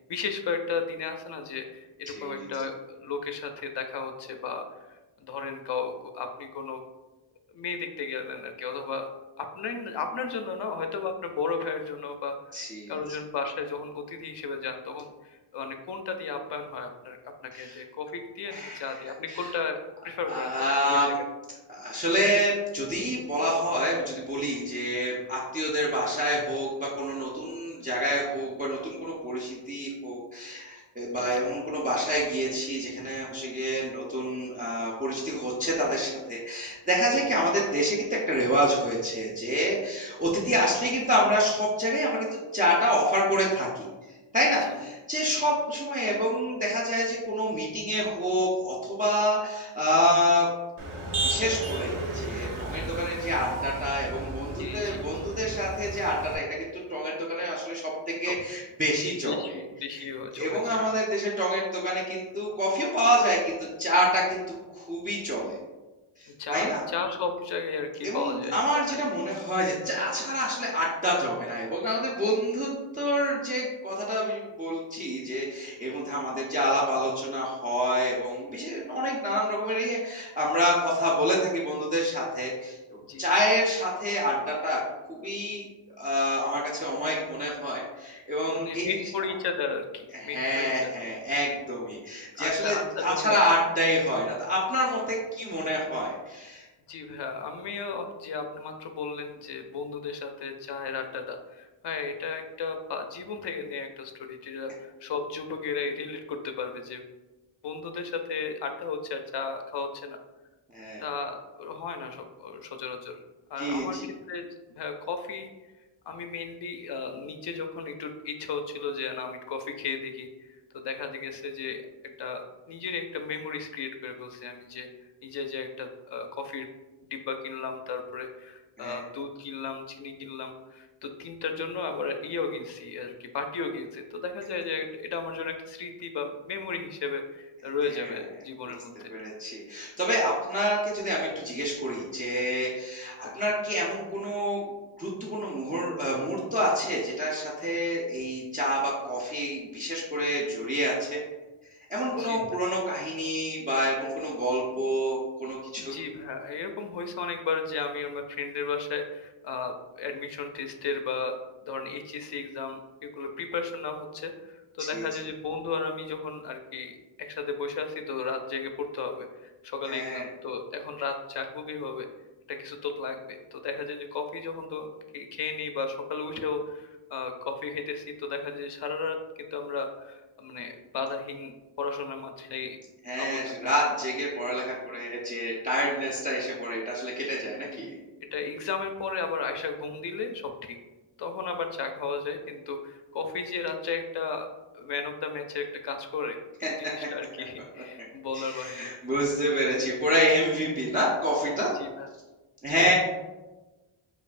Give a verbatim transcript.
বিশেষ কয়েকটা দিনে আছে না যে জি, এরকম জি, একটা জি। লোকের সাথে দেখা হচ্ছে বা ধরেন কাও আপনি কোনো মেয়ে দেখতে গেলেন আরকি অথবা আপনার আপনার জন্য না হয়তোবা আপনার বড় ভাইয়ের জন্য বা জি, কারো জি। জন্য বাসায় যখন অতিথি হিসেবে যান তখন মানে কোনটা দিয়ে আপ্যায়ন হয় আপনার আপনাকে যে কফি দিয়ে নাকি চা দিয়ে? আপনি কোনটা প্রেফার করেন তখন ওই আ জায়গায়? আসলে যদি বলা হয়, যদি বলি যে আত্মীয়দের বাসায় হোক বা কোনো নতুন জায়গায় হোক বা নতুন কোনো পরিচিতি হোক এ বা এমন কোনো বাসায় গিয়েছি যেখানে হচ্ছে গিয়ে নতুন আ পরিচিতি হচ্ছে তাদের সাথে। দেখা যায় কি আমাদের দেশে কিন্তু একটা রেওয়াজ হয়েছে যে অতিথি আসলেই কিন্তু আমরা সব জায়গায় আমরা কিন্তু চাটা অফার করে থাকি। তাই না? জি, যে সব সময় এবং দেখা যায় যে কোনো মিটিং এ হোক অথবা আ বিশেষ করে যে টঙের দোকানের যে আড্ডাটা এবং জি, বন্ধুদের জি। বন্ধুদের সাথে যে আড্ডাটা এটা কিন্তু টঙের দোকানে আসলে সবথেকে তো বেশি বেশি, জমে। বেশি ও জমে এবং জি। আমাদের দেশের টঙের দোকানে কিন্তু কফিও পাওয়া যায় কিন্তু চাটা কিন্তু খুবই চলে। চা, তাই না? চা সব জায়গায় আরকি এবং পাওয়া যায়। আমার যেটা মনে হয় যে চা ছাড়া আসলে আড্ডা জমে না এবং আমাদের বন্ধুত্বর যে কথাটা আমি বলছি যে এর মধ্যে আমাদের যে আলাপ আলোচনা হয় এবং বিশেষ অনেক নানান রকমেরই আমরা কথা বলে থাকি বন্ধুদের সাথে। এবং জি, জি। চায়ের সাথে আড্ডাটা খুবই আ আমার কাছে অমায়িক মনে হয় এবং মানে এই মেড ফর জিনিসটা ইচ আদার আরকি। মেড ফর হ্যাঁ, ইচ আদার। হ্যাঁ, একদমই। যে আচ্ছা, আসলে আচ্ছা তা ছাড়া ভাইয়া আড্ডাই হয় না। তো আপনার মতে কি মনে হয়? জি ভাইয়া, আমিও যে আপনি মাত্র বললেন যে বন্ধুদের সাথে চায়ের আড্ডাটা, হ্যাঁ, এটা একটা বা জীবন থেকে নেয়া একটা স্টোরি যেটা সব যুবকেরাই রিলেট করতে পারবে যে বন্ধুদের সাথে আড্ডা হচ্ছে আর চা খাওয়া হচ্ছে না। হ্যাঁ, তা হয় না সব সচরাচর। আর জি, আমার জি। ক্ষেত্রে ভাইয়া কফি আমি মেইনলি আ নিচে যখন একটু ইচ্ছা হচ্ছিল যে না আমি কফি খেয়ে দেখি। তো দেখা গেছে যে একটা নিজের একটা মেমোরিজ ক্রিয়েট করে ফেলছি আমি যে নিজে যে একটা আ কফির ডিব্বা কিনলাম, তারপরে আ হ্যাঁ, দুধ কিনলাম, চিনি কিনলাম। তো তিন টার জন্য আবার ইয়েও কিনছি আরকি বাটিও কিনছি। তো দেখা যায় যে এটা আমার জন্য একটা স্মৃতি বা মেমোরি হিসেবে রয়ে যাবে হ্যাঁ, জীবনের বুঝতে মধ্যে। পেরেছি। তবে আপনাকে যদি আমি একটু জিজ্ঞেস করি যে, আপনার কি এমন কোনো গুরুত্বপূর্ণ মুহুর আ মুহূর্ত আছে যেটার সাথে এই চা বা কফি বিশেষ করে জড়িয়ে আছে? এমন কোনো জি। পুরনো কাহিনী বা এমন কোনো গল্প, কোনো কিছু? জি ভাইয়া, এরকম হইছে অনেকবার যে আমি আমার ফ্রেন্ডের বাসায় আ অ্যাডমিশন টেস্টের বা ধরেন এইচ এস সি এক্সাম এগুলো প্রিপারেশন নেওয়া হচ্ছে। তো জি, দেখা জি। যায় যে বন্ধু আর আমি যখন আরকি একসাথে বসে আছি তো রাত জেগে পড়তে হবে। সকালে হ্যাঁ, এক্সাম। তো এখন রাত জাগবো কিভাবে? একটা কিছু তো লাগবে। তো দেখা যায় যে কফি যখন তো খে খেয়ে নিই বা সকালে উঠেও আ কফি খাইতেছি তো দেখা যায় সারারাত কিন্তু আমরা মানে বাধাহীন পড়াশোনার মাঝেই হ্যাঁ, আবদ্ধ রাত থাকি। জেগে পড়ালেখা করে যে টায়ার্ডনেস টা এসে পড়ে এটা আসলে কেটে যায় নাকি? এটা এক্সামের পরে আবার আইসা ঘুম দিলে সব ঠিক। তখন আবার চা খাওয়া যায়। কিন্তু কফি যে রাত্রে একটা ম্যান অফ দ্যা ম্যাচ এর একটা কাজ করে, জিনিসটা আরকি বলার বাহিরে। বুঝতে পেরেছি। পুরা এম ভি পি না কফিটা? জি ভাই। জি ভাই। হ্যাঁ,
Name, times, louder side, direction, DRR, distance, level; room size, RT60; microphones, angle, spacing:
voice 1, 0.1-4.6 4.9-6.8 7.5-9.1 9.4-12.4 12.9-19.8 20.0-21.2 31.2-31.4 44.7-44.8 45.3-45.5 54.6-55.0 58.3-58.4 59.3-61.0 66.4-69.0 76.0-76.1 83.0-83.2 88.5-90.9 92.4-93.4 96.9-107.0 107.6-110.2 111.0-113.2 113.5-114.0 114.3-114.4 114.8-115.5 116.1-121.8 122.2-124.9 125.2-126.7 127.1-139.1 143.2-143.4 152.2-152.6 155.8-161.4 161.7-166.9 167.2-172.1 172.5-182.8 183.2-183.7 185.8-186.0 187.6-187.8 188.3-190.8 191.2-194.5 194.7-196.4 196.6-198.9 201.8-202.1 202.7-202.9, left 5 dB, 60° left, 6 dB, 0.5 m, -34 dB
voice 2, 2.1-2.5 12.5-13.0 17.5-17.8 18.5-19.0 19.3-19.5 20.2-21.2 21.7-43.9 44.3-50.5 51.2-59.6 59.9-60.0 60.4-64.4 64.7-65.6 66.2-66.8 68.0-84.8 85.1-85.7 86.0-88.9 90.1-96.7 110.7-111.0 113.6-114.1 128.8-129.0 137.9-138.1 139.1-144.6 145.0-151.2 151.9-155.9 164.8-165.0 169.9-170.3 183.0-188.0 196.6-196.9 198.3-201.7 202.6-202.9, equal, 15° right, -4 dB, 0.6 m, -27 dB
Motor vehicle (road), 50.8-56.4, right 2 dB, 80° right, 0.8 m, -34 dB
5.2 x 2.4 x 2.5 m, 1.1 s
wide cardioid pair, 70°, 49 cm